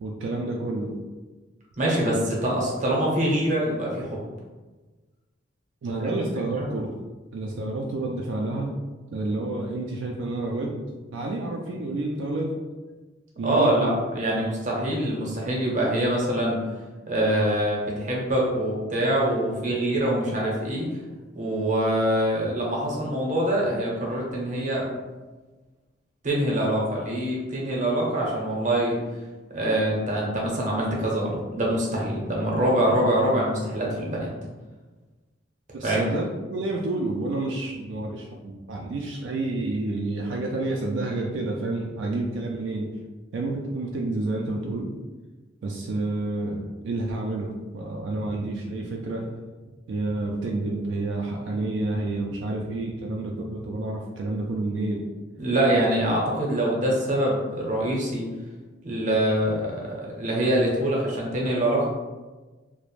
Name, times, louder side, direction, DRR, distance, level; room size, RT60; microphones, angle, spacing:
voice 1, 0.0-0.9 5.8-7.0 7.3-8.8 9.1-10.8 11.1-12.5 13.4-13.9 14.2-14.5 35.7-42.9 43.3-44.9 45.6-49.2 49.9-55.0, right 2 dB, 75° right, -1 dB, 0.3 m, -29 dB
voice 2, 1.8-4.2 6.0-6.1 6.6-6.7 13.4-16.6 17.1-20.9 21.3-24.9 26.2-29.0 29.5-34.3 35.8-36.0 55.4-58.3 58.8-61.9, right 1 dB, 40° right, -3 dB, 0.7 m, -24 dB
2.4 x 2.0 x 3.1 m, 1.3 s
head